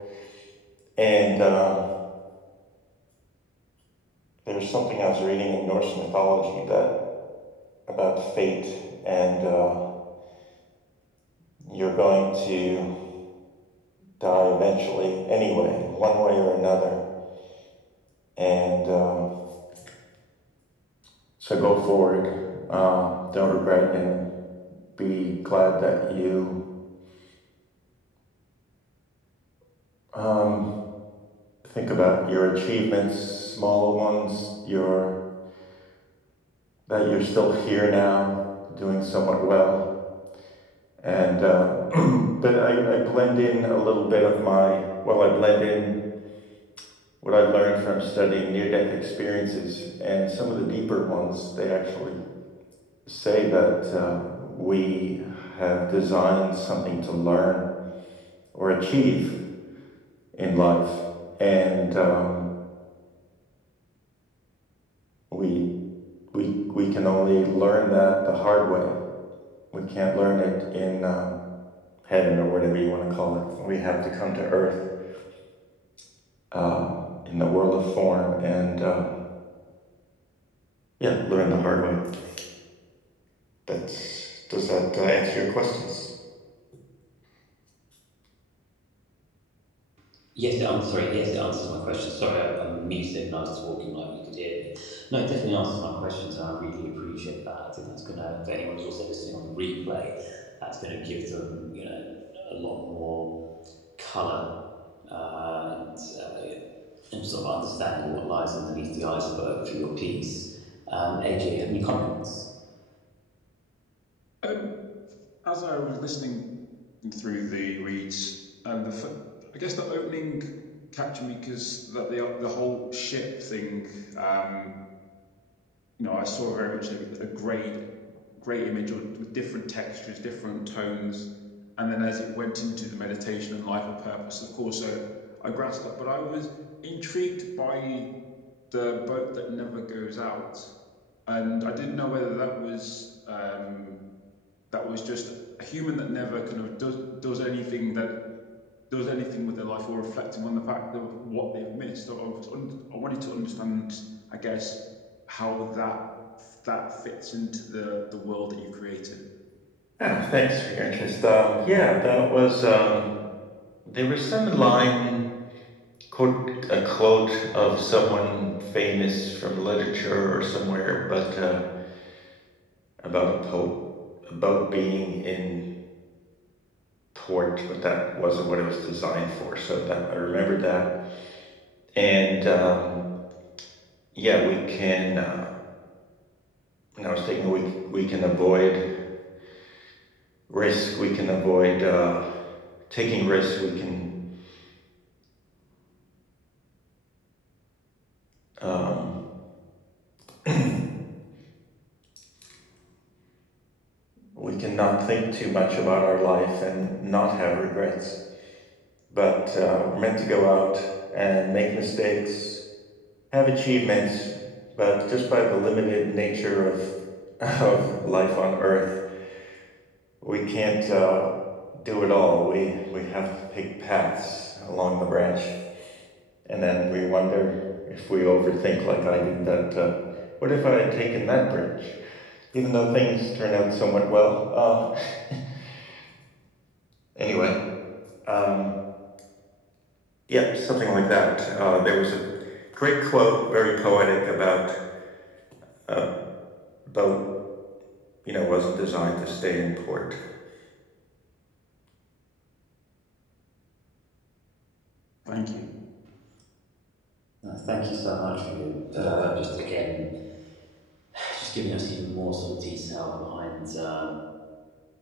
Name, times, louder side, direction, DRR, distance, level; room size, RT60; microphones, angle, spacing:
voice 1, 1.0-1.9 4.5-6.9 7.9-9.8 11.6-13.1 14.2-17.0 18.4-19.3 21.4-22.4 22.7-24.2 25.0-26.6 30.1-30.7 31.7-35.1 36.9-38.4 38.7-39.9 41.0-45.9 47.2-52.2 53.1-57.7 58.5-59.4 60.4-61.0 61.4-62.5 65.3-65.6 66.3-69.0 69.7-71.4 72.1-74.8 76.5-79.1 81.0-82.0 83.7-86.1 160.0-163.1 163.9-165.2 166.1-166.3 166.7-171.6 173.0-173.7 174.2-175.6 177.2-180.8 181.1-181.4 181.9-183.0 184.2-185.5 187.0-189.0 189.5-189.9 190.5-192.4 192.9-194.1 194.5-194.6 198.6-199.1 200.4-200.8 204.2-208.2 209.1-212.6 213.3-214.4 214.7-216.9 217.4-219.6 220.2-221.3 221.9-225.9 226.5-227.6 227.9-229.9 230.4-236.1 237.2-237.6 238.3-238.7 240.3-244.8 245.9-246.1 246.9-247.2 248.3-250.3, equal, 5° left, -2 dB, 0.6 m, -23 dB
voice 2, 90.4-103.3 104.0-104.5 105.0-106.6 107.0-112.5 257.4-260.1 261.1-264.1, right 1 dB, 30° right, -1 dB, 0.6 m, -30 dB
voice 3, 115.4-116.4 117.0-118.3 118.6-119.2 119.5-120.5 120.9-124.7 126.0-127.9 128.4-131.3 131.8-135.0 135.4-136.5 136.8-138.1 138.7-140.7 141.3-144.0 144.7-148.1 148.9-154.0 154.3-154.8 155.3-156.0 156.6-159.2 255.3-255.6, left 2 dB, 65° left, 4 dB, 0.5 m, -31 dB
3.9 x 2.8 x 4.1 m, 1.5 s
head